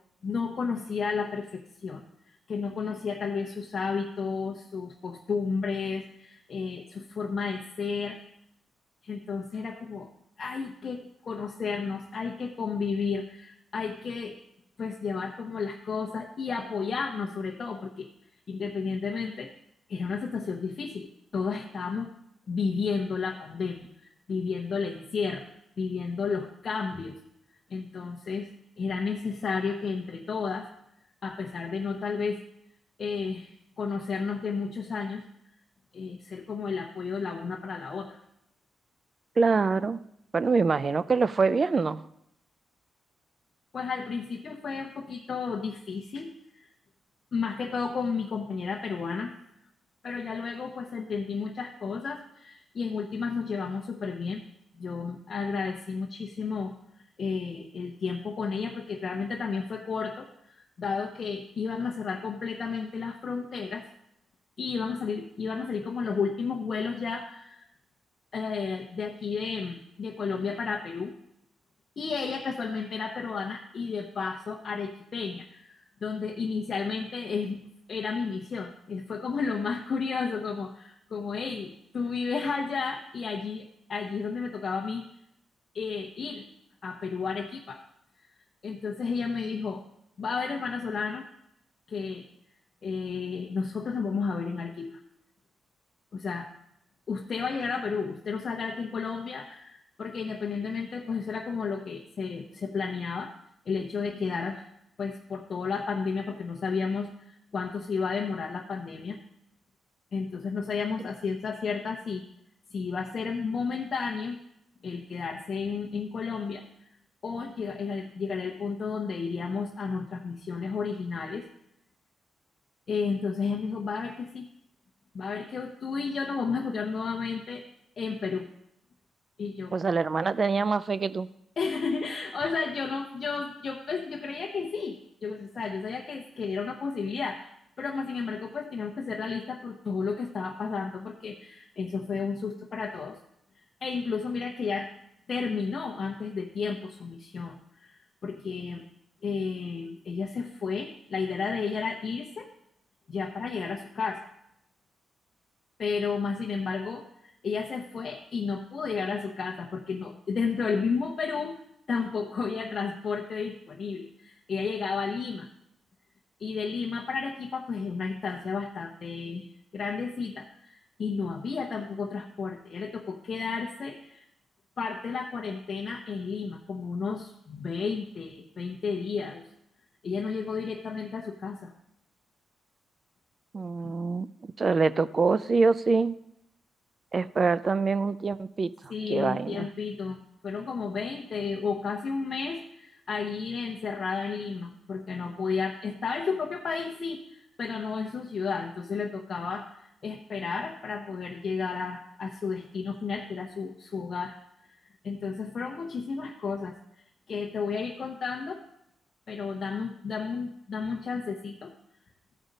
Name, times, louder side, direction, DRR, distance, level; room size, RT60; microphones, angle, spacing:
voice 1, 0.2-2.0 2.5-8.2 9.0-10.1 10.4-14.4 14.8-18.1 18.5-19.5 19.9-22.1 22.5-23.9 24.3-25.4 25.8-27.2 27.7-28.5 28.8-30.7 31.2-32.4 33.0-35.2 35.9-38.2 43.7-46.7 47.3-49.3 50.0-54.4 54.8-56.7 57.2-63.8 64.6-67.7 68.3-71.1 72.0-77.6 77.9-85.0 85.7-86.4 86.8-87.8 88.6-89.8 90.2-91.3 91.9-92.3 92.8-95.0 96.1-96.5 97.1-103.3 103.7-104.6 105.0-109.2 110.1-112.2 112.7-114.4 114.8-116.6 117.2-121.4 122.9-124.5 125.1-127.6 128.0-128.5 129.4-129.7 131.6-137.5 137.8-143.2 143.8-144.9 145.3-148.8 149.2-152.5 153.1-154.3 155.8-161.6 161.9-165.5 166.4-169.5 169.7-174.3 174.8-179.5 180.0-181.7 183.8-183.9 188.9-204.4 205.0-206.7 207.3-208.6 209.3-211.7, left 5 dB, 50° left, 1 dB, 0.8 m, -32 dB
voice 2, 39.4-40.0 40.3-42.0 129.7-131.3 183.5-186.2 187.1-189.7, right 4 dB, 40° right, 16 dB, 0.4 m, -25 dB
14.0 x 5.1 x 4.0 m, 0.78 s
cardioid pair, 90°, 0 cm